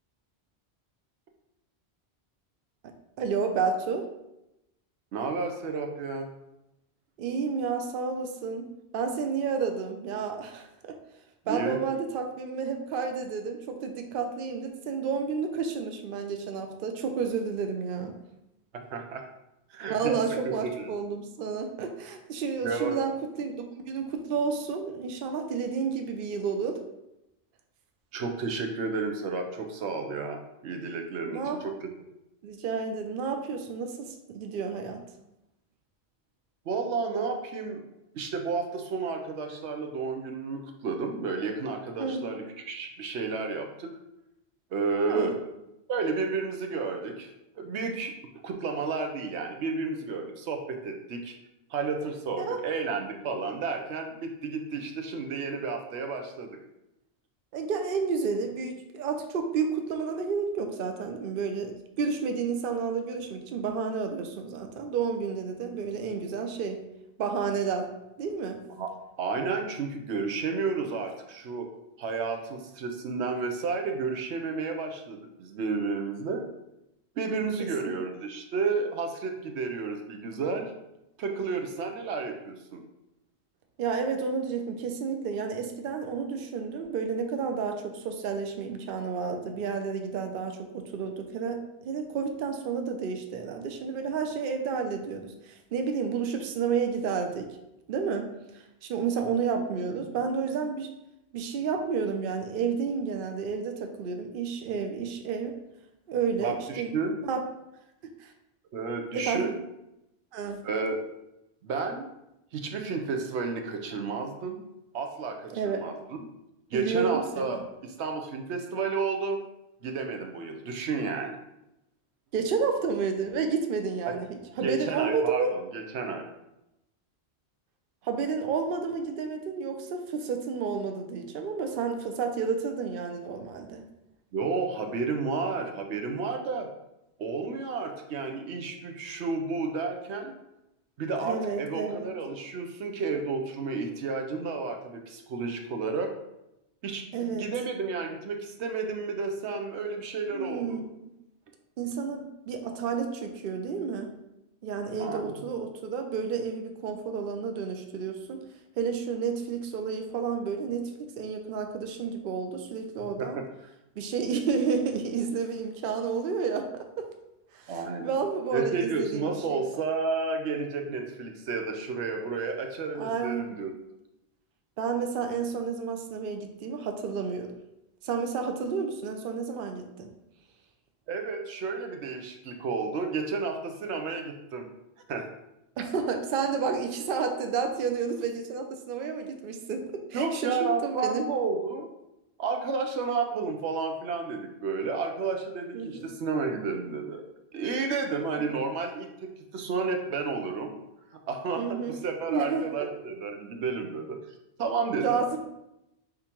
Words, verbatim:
Alo Beltu. Ne haber Serap ya? İyiyim ya sağ olasın. Ben seni niye aradım? Ya ben Niye? normalde takvimimi hep kaydederim. Çok da dikkatliyimdir. Senin doğum gününü kaçırmışım ben geçen hafta. Çok özür dilerim ya. Vallahi Çok çok özür mahcup dilerim. oldum sana. Şimdi Ne var? şimdiden kutlayayım. Doğum günün kutlu olsun. İnşallah dilediğin gibi bir yıl olur. Çok teşekkür ederim Serap. Çok sağ ol ya. İyi Ne dileklerin için çok yap? teşekkür Rica ederim. Ne yapıyorsun? Nasıl gidiyor hayat? Vallahi ne yapayım? İşte bu hafta sonu arkadaşlarla doğum günümü kutladım. Böyle yakın Hı. arkadaşlarla küçük küçük bir şeyler yaptık. Ee, Hı. Böyle birbirimizi gördük. Büyük kutlamalar değil yani. Birbirimizi gördük, sohbet ettik, hal hatır sorduk, Ya, eğlendik falan derken bitti gitti işte. Şimdi yeni bir haftaya başladık. e, gel en güzeli. Büyük, artık çok büyük kutlamana da gerek yok zaten, değil mi? Böyle görüşmediğin insanlarla görüşmek için bahane arıyorsun zaten. Doğum günleri de böyle en güzel şey. Bahaneler, değil mi? A- Aynen, çünkü görüşemiyoruz artık şu hayatın stresinden vesaire, görüşememeye başladık biz birbirimizle. Birbirimizi Kesin. görüyoruz işte, hasret gideriyoruz bir güzel, takılıyoruz. Sen neler yapıyorsun? Ya evet, onu diyecektim kesinlikle. Yani eskiden onu düşündüm. Böyle ne kadar daha çok sosyalleşme imkanı vardı. Bir yerlere gider daha çok otururduk. Hele, hele Covid'den sonra da değişti herhalde. Şimdi böyle her şeyi evde hallediyoruz. Ne bileyim, buluşup sinemaya giderdik. Değil mi? Şimdi mesela onu yapmıyoruz. Ben de o yüzden bir, bir şey yapmıyorum yani. Evdeyim genelde. Evde takılıyorum. İş, ev, iş, ev. Öyle Bak işte. düşün, Ha, e, efendim? düşün. Ha, e, Ben hiçbir film festivalini kaçırmazdım. Asla evet. kaçırmazdım. Geçen Biliyorum seni. hafta İstanbul Film Festivali oldu. Gidemedim bu yıl. Düşün yani. Geçen hafta mıydı? Ve gitmedin yani hiç. Haberin Geçen ay, olmadı mı? pardon, geçen ay. Haberin olmadı mı gidemedin, yoksa fırsatın mı olmadı diyeceğim, ama sen fırsat yaratırdın yani normalde. Yo, haberim var, haberim var da olmuyor artık yani, iş güç şu bu derken bir de artık Evet, eve o kadar evet. alışıyorsun ki evde oturmaya ihtiyacın da var tabii psikolojik olarak. Hiç Evet. gidemedim yani, gitmek istemedim mi desem, öyle bir şeyler oldu. Hmm. İnsana bir atalet çöküyor, değil mi? Yani evde otura Aynen. otura böyle evi bir konfor alanına dönüştürüyorsun. Hele şu Netflix olayı falan, böyle Netflix en yakın arkadaşım gibi oldu. Sürekli oradan bir şey izleme imkanı oluyor ya. Var Aynen. mı bu Ve arada şey diyorsun, izlediğin bir nasıl şey? olsa gelecek Netflix'e ya da şuraya buraya açarım izlerim Ay, diyorum. ben mesela en son ne zaman sinemaya gittiğimi hatırlamıyorum. Sen mesela hatırlıyor musun? En son ne zaman gittin? Evet, şöyle bir değişiklik oldu. Geçen hafta sinemaya gittim. Sen de bak, iki saatte dert yanıyoruz ve geçen hafta sinemaya mı gitmişsin? Yok ya, Şaşırttın farklı beni. oldu. Arkadaşla ne yapalım falan filan dedik böyle. Arkadaş da dedi Hı ki işte hı. sinemaya gidelim dedi. İyi dedim, hani normal ilk teklifi sunan hep ben olurum. Hı Ama bu hı. sefer arkadaş dedi hani gidelim dedi. Tamam dedim. Cazip,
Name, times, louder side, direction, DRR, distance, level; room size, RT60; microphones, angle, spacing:
voice 1, 3.2-4.1 7.2-10.7 11.5-18.2 19.9-23.1 23.4-26.8 31.3-31.6 32.4-35.0 42.0-42.4 44.9-45.4 52.4-52.6 57.5-66.8 67.2-67.9 68.2-68.6 77.6-77.7 83.8-97.5 97.9-100.9 101.3-105.5 106.1-106.9 107.2-107.4 108.2-108.3 109.1-109.5 110.3-110.6 115.5-115.9 116.7-117.6 122.3-125.5 128.0-133.8 141.2-142.1 147.1-147.5 150.3-151.1 151.8-154.1 154.6-158.4 158.8-163.4 164.0-167.1 167.5-169.6 173.0-173.7 174.8-177.5 178.0-180.1 185.8-189.8 190.1-191.2 195.7-196.1 198.4-198.5 201.6-202.0 202.3-202.7 205.0-205.4, right 5 dB, 60° right, 5 dB, 0.7 m, -31 dB
voice 2, 5.1-6.3 11.5-11.8 18.7-19.3 19.7-20.1 20.4-20.9 22.6-23.0 28.1-31.9 36.7-37.8 38.1-43.9 44.7-45.4 45.9-47.3 47.6-48.1 48.4-51.3 51.7-56.6 68.8-68.9 69.2-71.7 72.0-76.4 77.2-80.7 81.2-82.8 100.1-100.2 106.4-107.1 108.7-109.6 110.6-111.0 111.6-112.1 112.5-114.6 114.9-116.2 116.7-119.4 119.8-121.4 124.0-124.1 124.6-126.2 134.3-136.7 137.2-140.3 141.0-146.1 146.8-150.8 155.0-155.3 163.2-163.3 167.7-168.2 168.5-173.7 181.1-184.7 185.1-185.3 190.1-191.9 192.4-197.2 197.5-199.1 199.5-200.7 201.1-204.2 204.6-205.2, right 4 dB, 85° right, 4 dB, 0.9 m, -31 dB
5.0 x 3.5 x 2.9 m, 0.88 s
omnidirectional pair, 1.1 m